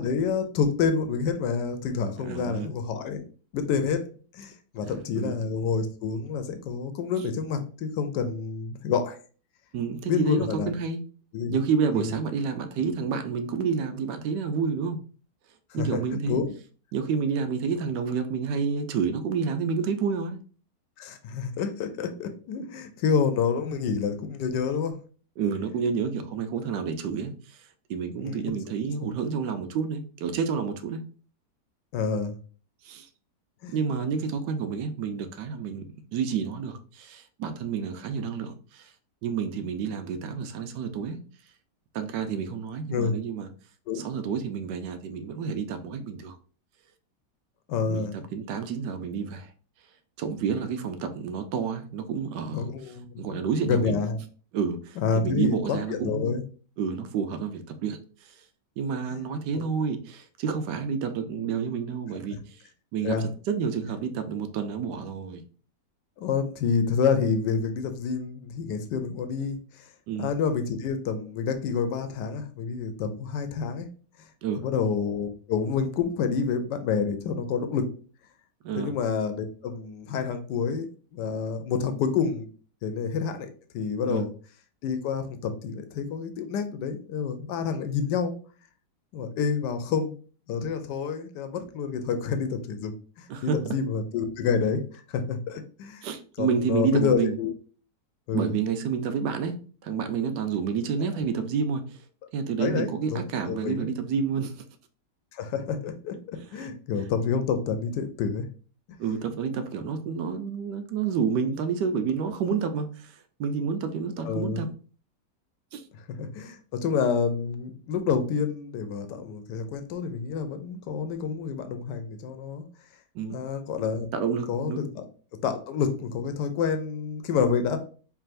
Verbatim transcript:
Đấy, ơ, thuộc tên bọn mình hết mà, thỉnh thoảng không ra là cũng có hỏi, biết tên hết. Và thậm chí là Ừm. ngồi xuống là sẽ có cốc nước để trước mặt chứ không cần phải gọi, Ừm, thế biết thì đấy luôn là là thói là quen hay. cái gì. Nhiều khi bây giờ buổi sáng Ừm. bạn đi làm bạn thấy thằng bạn mình cũng đi làm thì bạn thấy rất là vui, đúng không? Như kiểu mình thế, Đúng. nhiều khi mình đi làm mình thấy cái thằng đồng nghiệp mình hay chửi nó cũng đi làm thì mình cũng thấy vui rồi. Cái hôm đó lúc mình nghỉ là cũng nhớ nhớ, đúng không? Ừ, nó cũng nhớ nhớ, kiểu, hôm nay không có thằng nào để chửi ấy, thì mình cũng tự Ừm. nhiên mình thấy hụt hẫng trong lòng một chút đấy, kiểu, chết trong lòng một chút đấy. Ờ. Nhưng mà những cái thói quen của mình ấy, mình được cái là mình duy trì nó được. Bản thân mình là khá nhiều năng lượng, như mình thì mình đi làm từ tám giờ sáng đến sáu giờ tối ấy, tăng ca thì mình không nói, nhưng mà Ừ. nếu như mà Đúng. sáu giờ tối thì mình về nhà thì mình vẫn có thể đi tập một cách bình thường. Mình Ờ. tập đến tám chín giờ mình đi về. Trộm vía là cái phòng tập nó to ấy, nó cũng ở, Nó cũng gọi là, đối diện nhà gần mình. nhà. Ừ, À, thì thế mình đi thì bộ quá ra nó tiện cũng rồi. ừ, nó phù hợp cho việc tập luyện. Nhưng mà nói thế Ừm. thôi, chứ không phải ai đi tập được đều như mình đâu, bởi vì mình Thế gặp à? rất rất nhiều trường hợp đi tập được một tuần đã bỏ rồi. Ơ, thì thật ra thì về việc đi tập gym thì ngày xưa mình cũng có đi, a, Ừm. nhưng mà mình chỉ đi được tầm mình đăng ký gói ba tháng à, mình đi được tầm có hai tháng ấy, thì Ừ. bắt đầu, kiểu, mình cũng phải đi với bạn bè để cho nó có động lực. Thế Ờ. nhưng mà đến tầm hai tháng cuối và một tháng cuối cùng đến ngày hết hạn ấy, thì bắt Ừ. đầu đi qua phòng tập thì lại thấy có cái tiệm net ở đấy, thế rồi ba thằng lại nhìn nhau, bảo: "Ê, vào không?" Ờ, thế là thôi, thế là mất luôn cái thói quen đi tập thể dục, đi tập gym là từ từ ngày đấy. Mình Còn, thì mình ờ, đi tập bây giờ một mình, thì bởi ừ. vì ngày xưa mình tập với bạn ấy, thằng bạn mình nó toàn rủ mình đi chơi net thay vì tập gym thôi, thế là từ đấy Đấy, mình đấy, có cái ác giống cảm kiểu về cái việc mình. đi tập gym luôn. Kiểu, tập thì không tập toàn đi chơi điện tử ấy. Ừ, tập vào đi tập, kiểu, nó nó nó nó rủ mình toàn đi chơi bởi vì nó không muốn tập mà, mình thì muốn tập thì nó toàn không muốn Ờ. tập. Nói chung là, ừm, lúc đầu tiên để mà tạo một cái thói quen tốt thì mình nghĩ là vẫn có nên có một người bạn đồng hành để cho nó, Ừm, à, gọi là, tạo động lực, có được đúng. tạo tạo động lực và có cái thói quen khi mà mình đã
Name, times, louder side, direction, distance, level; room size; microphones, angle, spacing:
voice 1, 0.0-3.2 3.5-4.0 4.3-9.2 10.1-10.7 11.3-11.6 11.9-12.1 15.8-16.0 16.3-16.5 21.0-25.0 28.2-28.5 31.9-32.4 33.6-33.8 42.9-43.1 43.9-44.1 47.7-48.1 52.5-53.3 53.6-54.2 55.0-56.4 59.5-59.7 63.0-63.3 66.2-69.6 70.2-73.9 74.6-77.9 78.8-80.9 81.1-82.5 82.8-83.5 83.7-84.3 84.8-88.3 89.1-90.1 90.5-92.9 93.2-94.8 95.1-96.1 96.4-97.5 98.3-98.5 102.6-103.9 105.3-108.5 114.2-114.7 115.9-122.7 123.3-124.1 124.5-125.0 125.4-127.8, left 6 dB, 80° left, 1.2 m, -28 dB
voice 2, 2.2-2.7 4.8-5.4 9.7-11.0 11.5-15.0 15.7-16.4 16.9-20.4 25.4-27.6 27.9-31.0 32.8-33.1 33.7-35.8 36.1-38.9 39.2-41.2 41.9-43.5 43.9-46.4 47.9-49.5 50.2-52.7 53.2-54.0 54.5-56.4 56.8-58.0 58.8-62.6 62.9-63.2 63.5-65.4 70.1-70.3 74.4-74.6 78.6-78.9 84.1-84.2 93.3-93.7 96.0-97.3 98.3-102.0 102.3-104.6 106.5-106.7 109.0-113.1 113.4-114.7 115.7-115.8 123.1-123.4 124.1-124.8, right 6 dB, 80° right, 1.2 m, -29 dB
4.6 x 3.2 x 2.5 m
omnidirectional pair, 1.9 m